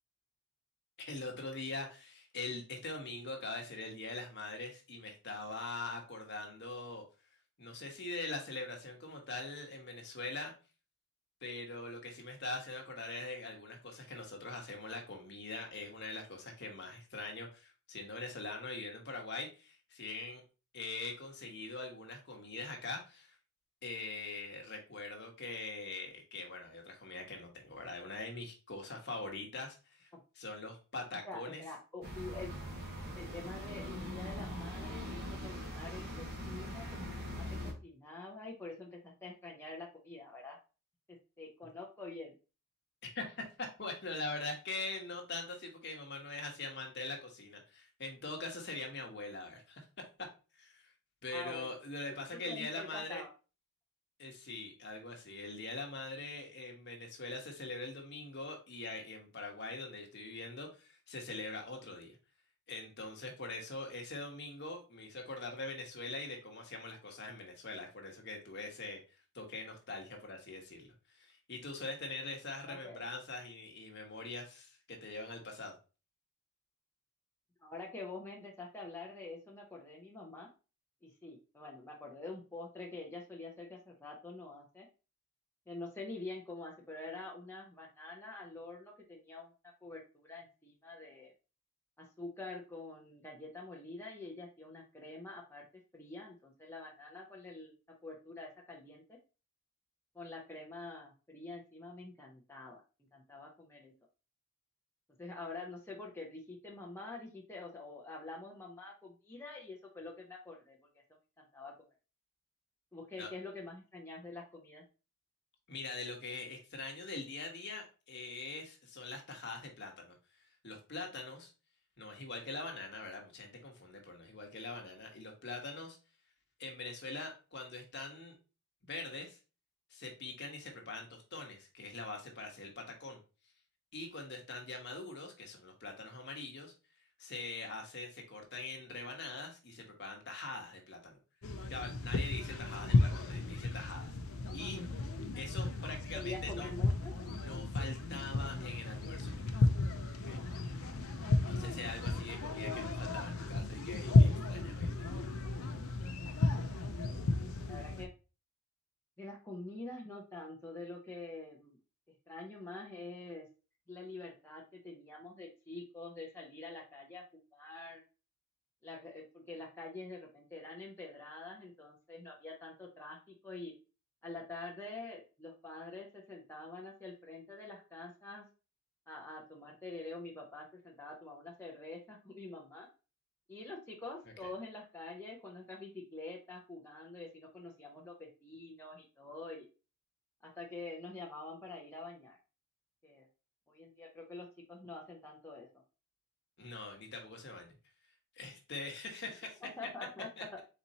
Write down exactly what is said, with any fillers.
El otro día, el, este domingo acaba de ser el Día de las Madres y me estaba acordando, no sé si de la celebración como tal en Venezuela, pero lo que sí me estaba haciendo acordar es de algunas cosas que nosotros hacemos. La comida es una de las cosas que más extraño siendo venezolano y viviendo en Paraguay. Si bien he conseguido algunas comidas acá, eh, recuerdo que, que, bueno, hay otras comidas que no tengo, ¿verdad? Una de mis cosas favoritas son los Espera, patacones. espera. o- u- el, el tema del Día de las Madres me hizo pensar en cocina, como tu mamá te cocinaba y por eso empezaste a extrañar la comida, ¿verdad? Este, conozco bien. Bueno, la verdad es que no tanto así porque mi mamá no es así amante de la cocina. En todo caso sería mi abuela, ¿verdad? Ah, bueno. Pero lo que pasa es que el Día de Entonces la te encantaba. Madre, eh, sí, algo así. El Día de la Madre en Venezuela se celebra el domingo y ahí en Paraguay, donde yo estoy viviendo, se celebra otro día. Entonces, por eso ese domingo me hizo acordar de Venezuela y de cómo hacíamos las cosas en Venezuela. Es por eso que tuve ese toque de nostalgia, por así decirlo. ¿Y tú sueles tener esas Ok. remembranzas y, y memorias que te llevan al pasado? Ahora que vos me empezaste a hablar de eso, me acordé de mi mamá. Y sí, bueno, me acordé de un postre que ella solía hacer que hace rato no hace, que no sé ni bien cómo hace, pero era una banana al horno que tenía una cobertura encima de azúcar con galleta molida y ella hacía una crema aparte fría, entonces la banana con el- la cobertura esa caliente, con la crema fría encima me encantaba, me encantaba comer eso. Entonces ahora no sé por qué, dijiste mamá, dijiste, o sea, o hablamos de mamá, comida y eso fue lo que me acordé, porque eso me encantaba comer. ¿Vos qué, No, qué es lo que más extrañás de las comidas? mira, de lo que extraño del día a día es, son las tajadas de plátano. Los plátanos no es igual que la banana, ¿verdad? Mucha gente confunde, pero no es igual que la banana. Y los plátanos en Venezuela, cuando están verdes, se pican y se preparan tostones, que es la base para hacer el patacón. Y cuando están ya maduros, que son los plátanos amarillos, se hace, se cortan en rebanadas y se preparan tajadas de plátano. Claro, nadie dice tajadas de plátano, dice tajadas. Y eso ¿Solías prácticamente comer no, mucho? no faltaba en el almuerzo. ¿Ok? No sé si hay algo así de comida que no faltaba en tu casa y que, y que extrañas hoy en día. La verdad que de las comidas no tanto, de lo que mm, extraño más es la libertad que teníamos de chicos, de salir a la calle a jugar, la ca- eh, porque las calles de repente eran empedradas, entonces no había tanto tráfico y a la tarde los padres se sentaban hacia el frente de las casas a, a tomar tereré, o mi papá se sentaba a tomar una cerveza con mi mamá. Y los chicos, Ok. todos en las calles con nuestras bicicletas, jugando, y así nos conocíamos los vecinos y todo, y hasta que nos llamaban para ir a bañar. Que hoy en día creo que los chicos no hacen tanto eso. No, ni tampoco se bañan. Este.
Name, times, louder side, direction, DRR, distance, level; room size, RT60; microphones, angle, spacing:
voice 1, 1.0-7.0 7.6-10.5 11.4-20.4 20.7-23.4 23.8-31.6 43.0-49.8 50.5-50.9 51.2-53.2 54.2-62.2 62.7-69.0 69.3-75.7 113.2-113.3 115.7-120.1 120.6-121.5 122.0-126.0 126.6-128.3 128.8-129.4 129.9-133.2 133.9-136.7 137.2-141.2 141.7-144.2 144.5-144.8 145.3-146.7 147.3-149.6 150.3-150.4 151.4-155.1 184.4-184.5 196.6-197.7 198.4-199.6 200.4-200.5, left 3 dB, 50° left, 2 dB, 1.1 m, -43 dB
voice 2, 31.2-32.5 33.1-40.6 41.1-42.3 51.3-51.7 52.4-53.3 72.7-73.0 77.6-80.5 81.0-84.9 85.7-89.5 89.8-91.3 92.0-95.6 95.9-99.2 100.1-102.8 103.1-103.9 105.2-110.8 111.4-111.7 112.9-114.8 146.1-147.1 157.7-158.1 159.2-161.8 162.3-163.5 163.9-168.0 168.8-173.7 174.2-178.5 179.1-182.9 183.5-189.6 190.4-192.4 193.0-193.3 193.7-195.7 199.6-200.6, left 3 dB, 10° left, -2 dB, 0.6 m, -47 dB
sound 1, 32.0-37.7, equal, 45° right, 1.4 m, -42 dB
sound 2, 141.4-158.1, left 3 dB, 75° left, 0.6 m, -33 dB
4.2 x 4.2 x 2.8 m, 0.32 s
head